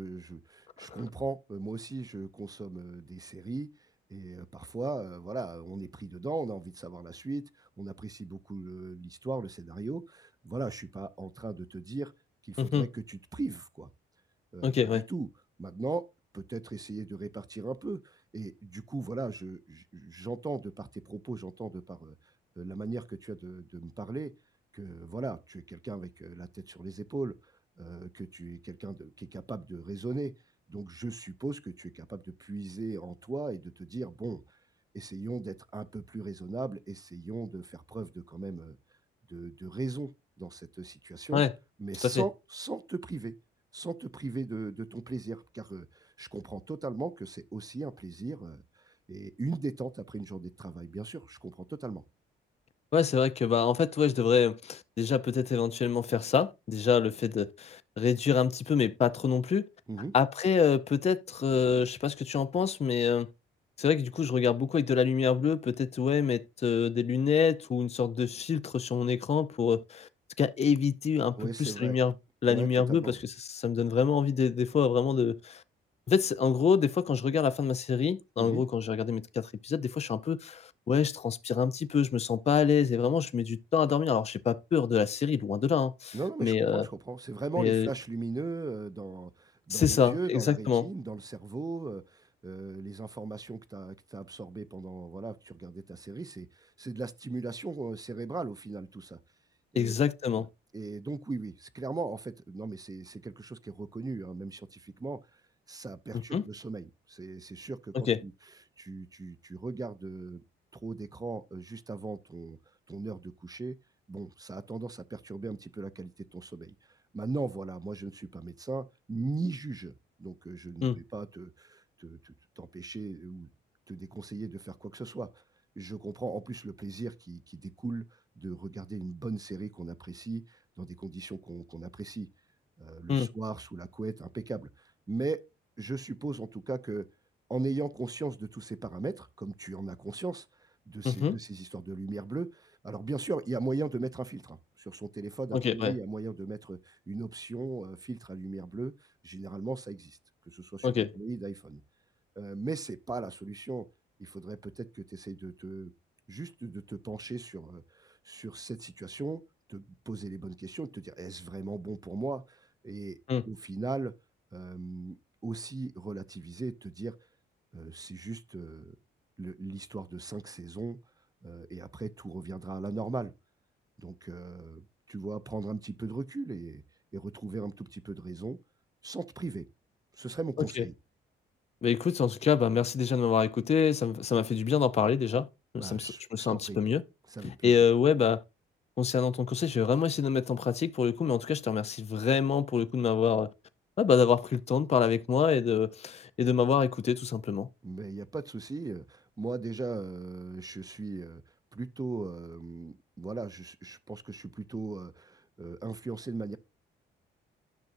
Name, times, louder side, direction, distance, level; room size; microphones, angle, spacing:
voice 1, 0.0-12.1 12.4-13.9 14.5-15.3 15.6-16.0 16.3-22.2 22.6-24.3 24.7-27.5 27.8-30.3 30.7-34.6 34.9-38.8 39.3-40.1 40.4-41.4 41.8-43.3 43.7-52.0 59.9-60.1 71.4-72.0 72.5-73.2 78.4-78.6 86.1-99.2 99.7-99.9 100.7-105.2 105.7-108.3 108.8-110.4 110.8-112.6 112.9-113.8 114.1-119.9 120.2-123.5 123.9-125.4 125.8-132.3 132.8-135.4 135.8-137.1 137.5-150.2 150.5-151.8 152.4-153.9 154.2-155.9 156.3-159.4 159.7-163.2 163.5-164.1 164.5-165.2 165.4-167.1 167.7-169.0 169.4-171.0 171.4-173.3 174.0-176.8 177.1-178.6 179.0-179.6 180.1-180.9 185.8-186.8 187.3-187.7 197.8-201.4 201.7-206.6, right 3 dB, 20° right, 0.6 m, -38 dB
voice 2, 14.6-15.0 41.3-41.5 42.0-42.2 52.9-59.7 60.1-63.3 63.8-70.1 70.4-72.1 72.4-75.6 76.1-86.9 87.6-87.9 89.7-90.9 99.8-100.5 106.1-106.4 108.0-108.2 120.8-121.0 133.1-133.3 141.0-141.4 145.5-145.9 150.8-151.1 163.3-163.4 180.8-180.9 181.8-185.5 185.7-187.0 187.4-188.4 189.0-193.5 194.0-197.7, left 7 dB, 30° left, 0.5 m, -27 dB
10.5 x 6.1 x 2.6 m
cardioid pair, 90°, 20 cm